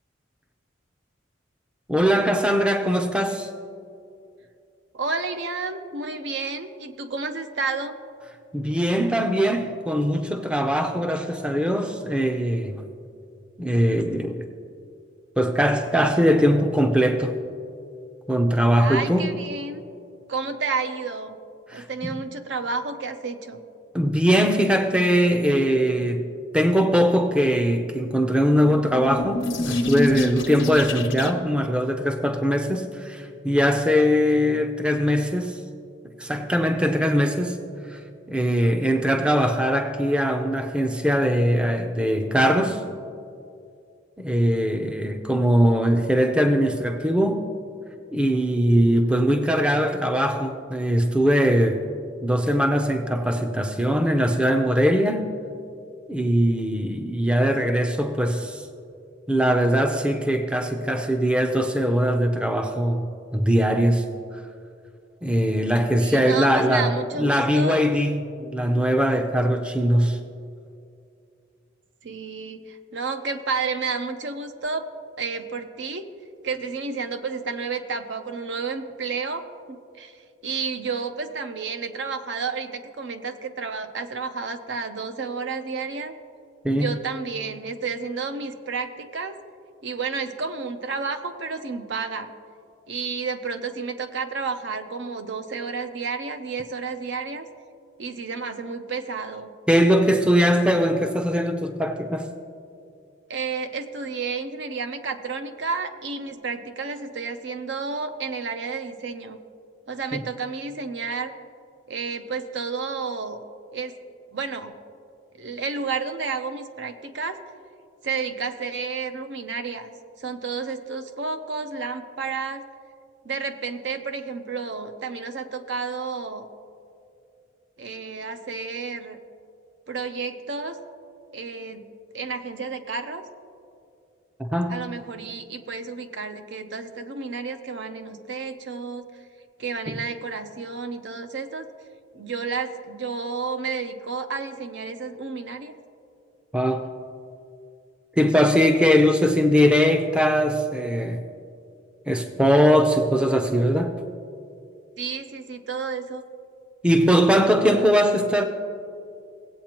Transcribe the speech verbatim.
Hola Cassandra, ¿cómo estás? Hola Iriam, muy bien. ¿Y tú cómo has estado? Bien también, con mucho trabajo, gracias a Dios. Eh, eh, pues casi, casi de tiempo completo con trabajo. ¿Y Ay, qué tú? bien. ¿Cómo te ha ido? ¿Has tenido mucho trabajo? ¿Qué has hecho? Bien, fíjate, eh, tengo poco que, que encontré un nuevo trabajo. Estuve un tiempo desempleado, como alrededor de tres, cuatro meses. Y hace tres meses, exactamente tres meses, eh, entré a trabajar aquí a una agencia de, de carros eh, como el gerente administrativo y pues muy cargado el trabajo. Eh, estuve dos semanas en capacitación en la ciudad de Morelia y, y ya de regreso pues la verdad sí que casi casi diez doce horas de trabajo diarias. Eh, la agencia es No, la, pues me da la, mucho la gusto. B Y D, la nueva de carros chinos. Sí, no, qué padre, me da mucho gusto eh, por ti que estés iniciando pues esta nueva etapa con un nuevo empleo. Y yo pues también he trabajado, ahorita que comentas que traba- has trabajado hasta doce horas diarias, yo Sí. también estoy haciendo mis prácticas y bueno, es como un trabajo pero sin paga. Y de pronto sí me toca trabajar como doce horas diarias, diez horas diarias y sí se me hace muy pesado. ¿Qué es lo que estudiaste o en qué estás haciendo tus prácticas? Eh, estudié ingeniería mecatrónica y mis prácticas las estoy haciendo en el área de diseño. O sea, me toca a mí diseñar eh, pues todo es, bueno, el lugar donde hago mis prácticas se dedica a hacer luminarias. Son todos estos focos, lámparas. De repente, por ejemplo, también nos ha tocado eh, hacer proyectos eh, en agencias de carros a Ajá. lo mejor y, y puedes ubicar de que todas estas luminarias que van en los techos, que van en la decoración y todos estos, yo las, yo me dedico a diseñar esas luminarias. Wow. Tipo así que luces indirectas, eh, spots y cosas así, ¿verdad? Sí, sí, sí, todo eso. ¿Y por cuánto tiempo vas a estar?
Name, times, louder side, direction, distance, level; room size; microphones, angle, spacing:
voice 1, 1.9-3.5 8.5-12.8 13.6-14.5 15.4-17.4 18.3-19.3 21.7-22.1 23.9-26.3 26.5-35.6 36.2-37.6 37.9-38.0 38.3-42.8 44.2-47.5 48.1-51.9 52.2-55.3 56.1-58.7 59.3-64.0 65.2-70.2 86.6-87.0 99.7-102.3 110.1-110.2 134.4-134.8 139.9-140.0 146.5-146.9 148.2-151.2 152.1-153.9 156.8-158.4, equal, 5° right, 0.5 m, -21 dB
voice 2, 4.9-8.0 18.8-19.8 20.3-21.4 21.7-23.6 66.0-67.8 72.0-74.9 75.2-76.1 76.4-86.1 86.8-89.4 89.8-92.3 92.9-97.5 98.0-99.5 103.3-109.4 109.9-111.3 111.9-113.4 113.7-113.9 114.3-114.7 115.4-117.4 118.0-119.9 120.2-122.6 123.2-126.5 127.8-129.2 129.9-130.8 131.3-131.8 132.1-133.2 134.7-139.0 139.6-141.7 142.1-145.7 155.0-156.2 157.5-158.0, right 4 dB, 65° right, 0.6 m, -31 dB
sound 1, 28.7-31.6, left 2 dB, 85° left, 0.9 m, -28 dB
17.5 x 8.2 x 3.0 m
head